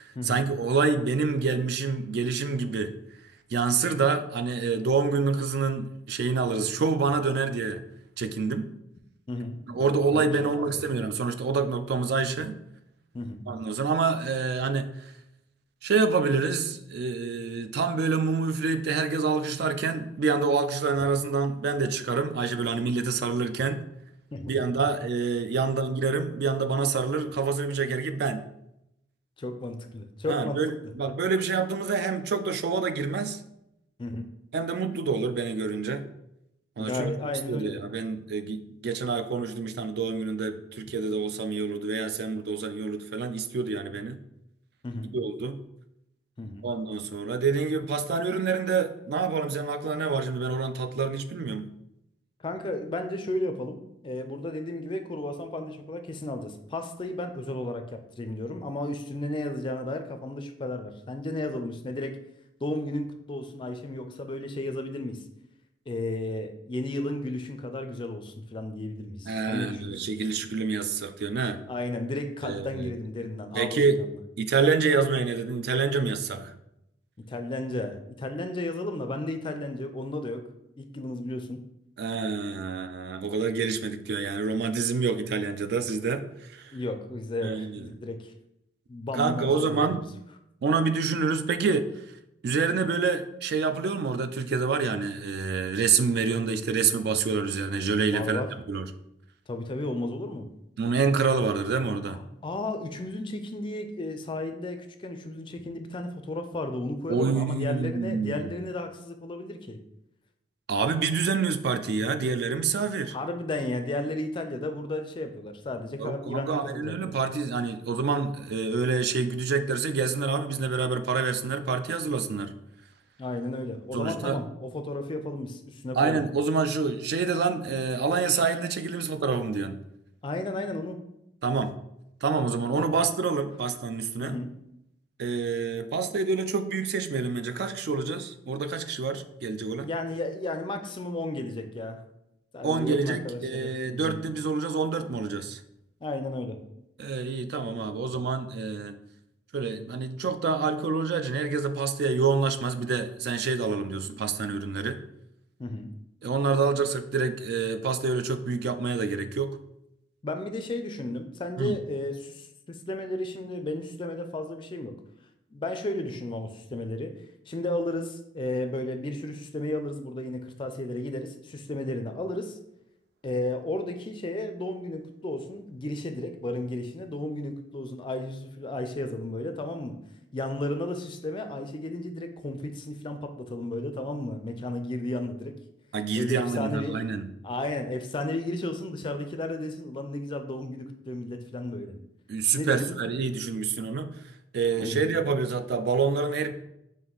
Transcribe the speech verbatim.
Hı hı. Sanki olay benim gelmişim gelişim gibi yansır da hani e, doğum günü kızının şeyini alırız. Şov bana döner diye çekindim. Hı hı. Orada olay ben olmak istemiyorum. Sonuçta odak noktamız Ayşe. Hı hı. Ondan sonra ama e, hani şey yapabiliriz. E, tam böyle mumu üfleyip de herkes alkışlarken bir anda o alkışların arasından ben de çıkarım. Ayşe böyle hani millete sarılırken bir anda e, yandan girerim. Bir anda bana sarılır. Kafasını bir çeker ki ben. Çok mantıklı. Çok Ha, böyle, mantıklı. bak böyle bir şey yaptığımızda hem çok da şova da girmez Hı hı. hem de mutlu da olur beni görünce. Ona çok Gayet aynen istiyordu öyle. ya. Ben e, ge- geçen ay konuştum işte hani doğum gününde Türkiye'de de olsam iyi olurdu veya sen burada olsan iyi olurdu falan istiyordu yani beni. Hı hı. İyi oldu. Hı hı. Ondan sonra dediğin gibi pastane ürünlerinde ne yapalım senin aklına ne var şimdi ben oranın tatlılarını hiç bilmiyorum. Kanka bence şöyle yapalım. Ee, burada dediğim gibi kruvasan, pande şokolade kesin alacağız. Pastayı ben özel olarak yaptırayım diyorum. Ama üstünde ne yazacağına dair kafamda şüpheler var. Sence ne yazalım üstüne? Direkt doğum günün kutlu olsun Ayşem, yoksa böyle şey yazabilir miyiz? Ee, Yeni yılın gülüşün kadar güzel olsun falan diyebilir miyiz? Sen ne He, düşünüyorsun? şekilli şükürlü mü yazsak diyor ne? Aynen, direkt Ee, kalpten girelim, derinden, peki alkışlayalım. İtalyanca yazmaya ne dedin? İtalyanca mı yazsak? İtalyanca. İtalyanca yazalım da bende İtalyanca yok. Onda da yok. İlk yılımız biliyorsun. Ee, o kadar gelişmedik diyor yani romantizm yok İtalyanca'da sizde. Yok, bizde yok. Ee, Bizde direkt bam Kanka bam o zaman söylüyoruz. ona bir düşünürüz. Peki üzerine böyle şey yapılıyor mu orada Türkiye'de var yani e, resim veriyorsun da işte resmi basıyorlar üzerine jöleyle Var falan var. yapıyorlar. Tabii tabii, olmaz olur mu? Onun en kralı vardır değil mi orada? Aa, üçümüzün çekindiği e, sahilde küçükken üçümüzün çekindiği bir tane fotoğraf vardı. Onu koyalım Oy. mı? Ama diğerlerine diğerlerine de haksızlık olabilir ki. Abi biz düzenliyoruz partiyi ya. Diğerleri misafir. Harbiden ya. Diğerleri İtalya'da, burada şey yapıyorlar. Sadece Yok kar- kanka İran aynen katılacak. öyle parti hani o zaman e, öyle şey güdeceklerse gelsinler abi bizle beraber para versinler parti hazırlasınlar. Aynen öyle. O zaman Sonuçta tamam. O fotoğrafı yapalım biz. Üstüne aynen o koyalım. zaman şu şeyde lan e, Alanya sahilde çekildiğimiz fotoğrafım diyorsun. Aynen aynen onu. Tamam. Tamam o zaman onu bastıralım pastanın Hı üstüne. hı. Ee, pastayı da öyle çok büyük seçmeyelim bence. Kaç kişi olacağız? Orada kaç kişi var gelecek olan? Yani yani maksimum on gelecek ya. Sadece On yakın gelecek. arkadaşları. Ee, Hı hı. dört de biz olacağız. On dört mü olacağız? Aynen öyle. Ee, iyi tamam abi. O zaman ee, şöyle hani çok da alkol olacağı için herkes de pastaya yoğunlaşmaz. Bir de sen şey de alalım diyorsun pastane ürünleri. Hı hı. E, onları da alacaksak direkt ee, pastayı öyle çok büyük yapmaya da gerek yok. Ben bir de şey düşündüm. Sence Hı. e, süs- süslemeleri, şimdi benim süslemede fazla bir şeyim yok. Ben şöyle düşündüm ama süslemeleri. Şimdi alırız, e, böyle bir sürü süslemeyi alırız. Burada yine kırtasiyelere gideriz. Süslemelerini alırız. E, oradaki şeye doğum günü kutlu olsun. Girişe, direkt barın girişine doğum günü kutlu olsun Ayşe, Ayşe yazalım böyle, tamam mı? Yanlarına da süsleme. Ayşe gelince direkt konfetisini falan patlatalım böyle, tamam mı? Mekana girdiği anda direkt. Ha, Böyle girdi efsane yanlarına bir, aynen. aynen efsane bir giriş olsun. Dışarıdakiler de desin ulan ne güzel doğum günü kutluyor millet falan böyle. Ne Süper süper diyorsun? iyi düşünmüşsün onu. Ee, şey de Aynen. yapabiliriz hatta balonların her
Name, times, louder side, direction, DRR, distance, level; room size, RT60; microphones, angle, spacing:
voice 1, 0.0-2.9 3.5-7.8 8.2-8.7 9.7-12.6 13.5-15.1 15.8-23.8 24.5-28.5 30.3-33.4 34.5-36.1 36.8-37.1 37.5-44.2 45.1-45.6 46.6-51.7 69.3-71.6 72.4-72.9 73.5-74.0 74.4-76.6 82.0-86.7 87.4-87.9 89.1-90.0 90.6-92.0 92.4-98.4 98.7-98.9 100.8-102.2 107.1-108.5 110.7-113.2 116.0-122.5 123.9-124.4 125.9-129.8 131.4-131.7 132.2-134.4 135.2-139.9 142.6-145.6 147.0-149.0 149.5-155.0 156.2-159.6 161.6-161.8 185.9-187.3 192.3-194.1 194.5-196.5, right 5 dB, 60° right, 10 dB, 0.3 m, -27 dB
voice 2, 9.3-10.2 10.5-10.8 13.1-13.4 24.3-24.6 29.4-30.6 34.0-34.3 36.8-37.8 44.8-45.1 46.4-46.7 52.4-62.2 62.6-65.2 65.9-70.1 71.7-74.2 77.3-80.4 80.8-81.6 86.7-88.3 88.9-90.0 98.1-98.5 99.5-100.5 102.1-109.8 113.1-116.9 123.2-126.2 130.2-131.0 132.7-132.9 134.2-134.5 139.8-142.0 142.5-144.2 146.0-146.6 155.6-155.9 160.2-164.9 165.5-167.1 167.5-172.6 173.2-179.9 180.3-185.5 186.1-187.0 187.4-191.9 192.5-193.0 194.8-195.1, left 1 dB, 25° left, 7 dB, 0.4 m, -33 dB
5.3 x 2.6 x 3.8 m, 0.83 s
head